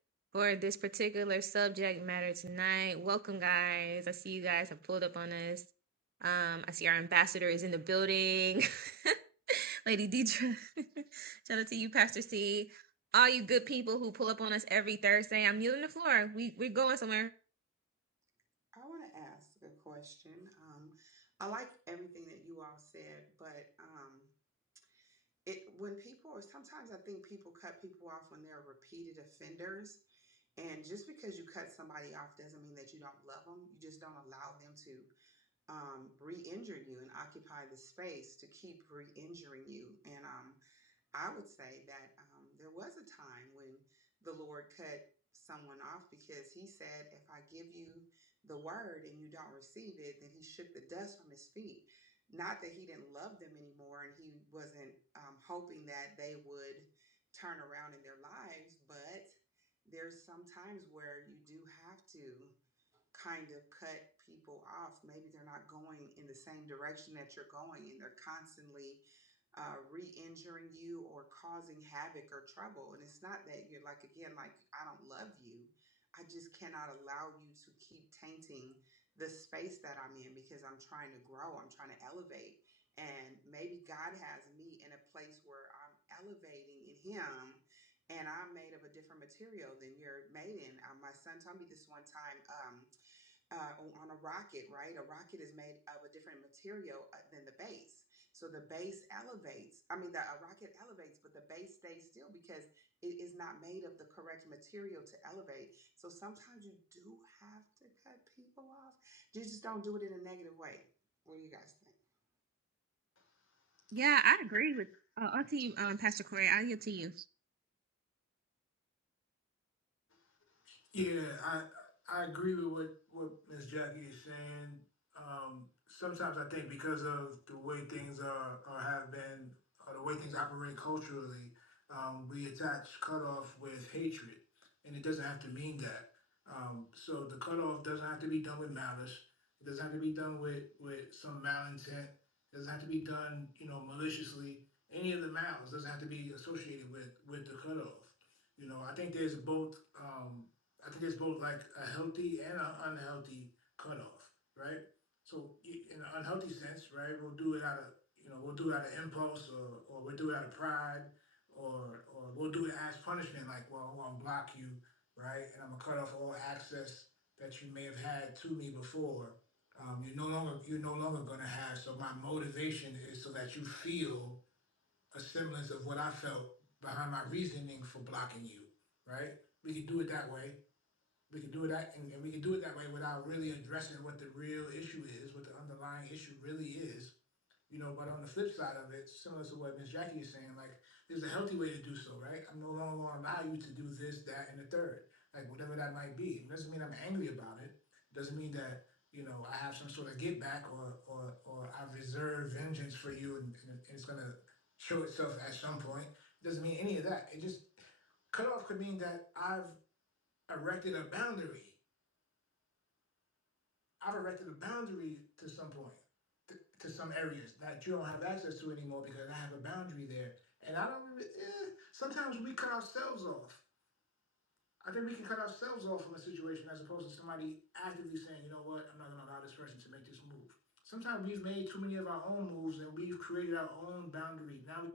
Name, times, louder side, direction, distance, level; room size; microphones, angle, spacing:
voice 1, 0.3-5.6 6.2-9.2 9.5-12.8 13.1-17.3 113.9-114.8 115.2-117.1, right 6 dB, 50° right, 0.8 m, -33 dB
voice 2, 18.7-24.3 24.9-45.0 45.3-59.4 59.9-62.5 62.9-110.8 111.3-111.9, right 2 dB, 15° right, 3.9 m, -51 dB
voice 3, 120.7-124.8 125.1-129.5 129.8-134.4 134.8-136.0 136.5-139.2 139.6-142.1 142.5-144.6 144.9-148.1 148.6-149.7 149.9-150.4 150.8-153.5 153.8-154.3 154.6-154.8 155.3-157.9 158.2-161.1 161.5-164.8 165.2-167.0 167.4-169.3 169.7-174.4 175.1-176.5 176.8-178.7 179.1-179.3 179.6-180.5 181.3-187.1 187.7-197.7 198.1-198.8 199.1-204.3 204.8-208.0 208.3-209.8 210.5-211.7 214.0-216.0 216.8-220.3 220.6-223.6 224.8-230.5 230.8-234.9, left 2 dB, 90° left, 5.9 m, -42 dB
16.0 x 7.8 x 7.5 m
head